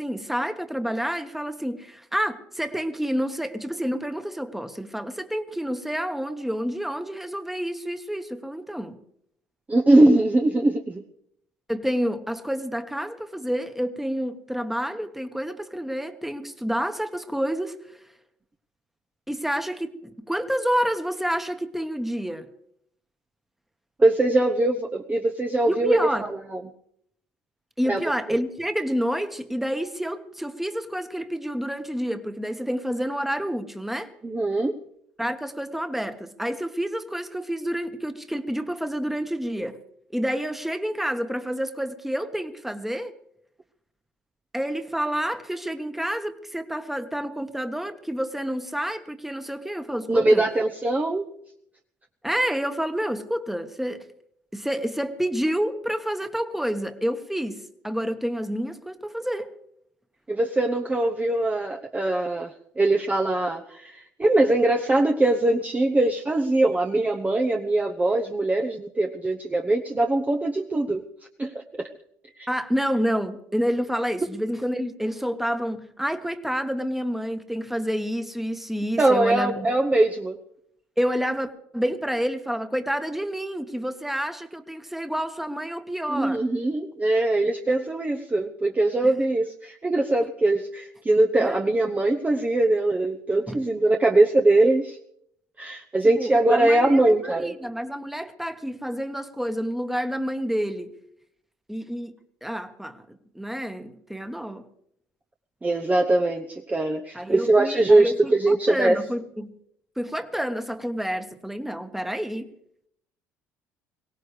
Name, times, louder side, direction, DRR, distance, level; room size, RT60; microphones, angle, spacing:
voice 1, 0.0-9.0 11.7-18.0 19.3-22.5 25.7-26.3 27.8-34.1 35.2-39.8 40.1-43.1 44.5-50.5 52.2-54.0 54.5-59.5 72.5-79.7 81.0-86.4 91.4-91.6 93.5-93.6 96.2-100.9 101.7-102.1 102.4-103.0 103.3-104.6 107.1-109.5 110.0-112.5, equal, 5° right, 8 dB, 1.4 m, -29 dB
voice 2, 9.7-11.0 24.0-26.0 26.5-26.6 27.9-28.0 34.2-34.8 50.1-51.3 60.3-62.5 62.8-71.1 71.4-71.9 79.0-80.4 86.1-95.0 95.6-97.5 105.6-109.0, right 2 dB, 20° right, 1 dB, 1.0 m, -21 dB
22.5 x 17.0 x 3.3 m, 0.71 s
hypercardioid pair, 70°, 8 cm